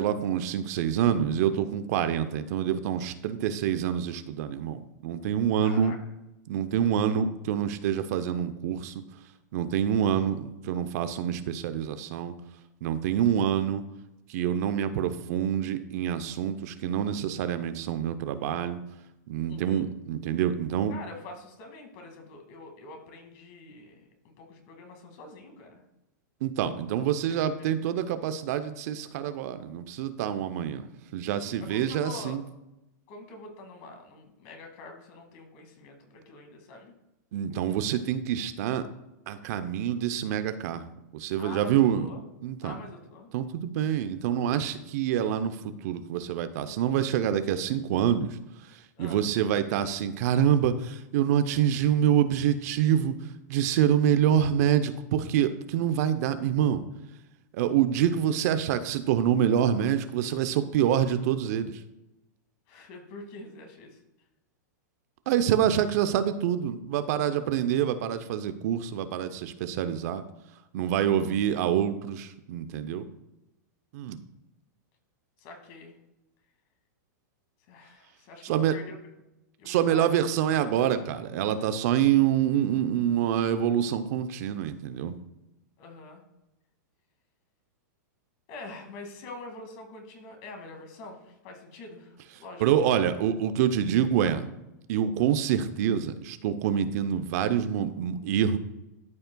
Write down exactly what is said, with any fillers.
lá com uns cinco, seis anos, e eu estou com quarenta, então eu devo estar uns trinta e seis anos estudando, irmão. Não tem um ano, não tem um ano que eu não esteja fazendo um curso, não tem um ano que eu não faça uma especialização, não tem um ano que eu não me aprofunde em assuntos que não necessariamente são o meu trabalho, tem um, entendeu? Então... Cara, eu faço isso também, por exemplo, eu, eu aprendi um pouco de programação sozinho, cara. Então, então você já tem toda a capacidade de ser esse cara agora, não precisa estar um amanhã, já se veja assim. Como que eu vou estar numa, num mega cargo se eu não tenho conhecimento para aquilo ainda, sabe? Então você tem que estar a caminho desse mega cargo. Você ah, já viu? Então, ah, então tudo bem, então não ache que é lá no futuro que você vai estar, senão vai chegar daqui a cinco anos e ah. você vai estar assim, caramba, eu não atingi o meu objetivo de ser o melhor médico, por quê? Porque não vai dar, meu irmão. O dia que você achar que se tornou o melhor médico, você vai ser o pior de todos eles. Por que você acha isso? Aí você vai achar que já sabe tudo. Vai parar de aprender, vai parar de fazer curso, vai parar de se especializar, não vai ouvir a outros, entendeu? Hum. Saquei. Você acha Só que me... Sua melhor versão é agora, cara. Ela tá só em um, um, uma evolução contínua, entendeu? Uhum. É, mas se é uma evolução contínua, é a melhor versão? Faz sentido? Pro, olha, o, o que eu te digo é, eu com certeza estou cometendo vários erros,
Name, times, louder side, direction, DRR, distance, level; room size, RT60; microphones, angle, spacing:
voice 1, 0.0-5.9 6.5-9.0 9.5-12.3 12.8-13.8 14.3-18.8 19.3-21.0 26.4-30.9 31.1-32.4 37.3-38.9 39.3-40.9 41.1-42.1 42.4-42.8 43.3-48.4 48.6-53.1 53.5-56.8 57.5-61.8 65.3-70.2 70.7-73.0 73.9-74.2 78.4-78.7 79.6-85.1 92.6-94.4 94.9-98.6, right 9 dB, 55° right, 10 dB, 0.7 m, -26 dB
voice 2, 5.6-6.0 19.5-19.9 20.9-24.1 24.4-25.8 27.3-27.8 31.7-32.4 33.1-37.0 41.4-42.2 42.6-43.3 48.9-49.3 62.7-64.0 71.7-71.8 75.4-76.0 77.7-79.0 79.6-80.1 85.8-86.2 88.5-92.7, left 3 dB, 50° left, 3 dB, 2.1 m, -45 dB
13.0 x 5.4 x 2.3 m, 0.92 s
hypercardioid pair, 125°, 10 cm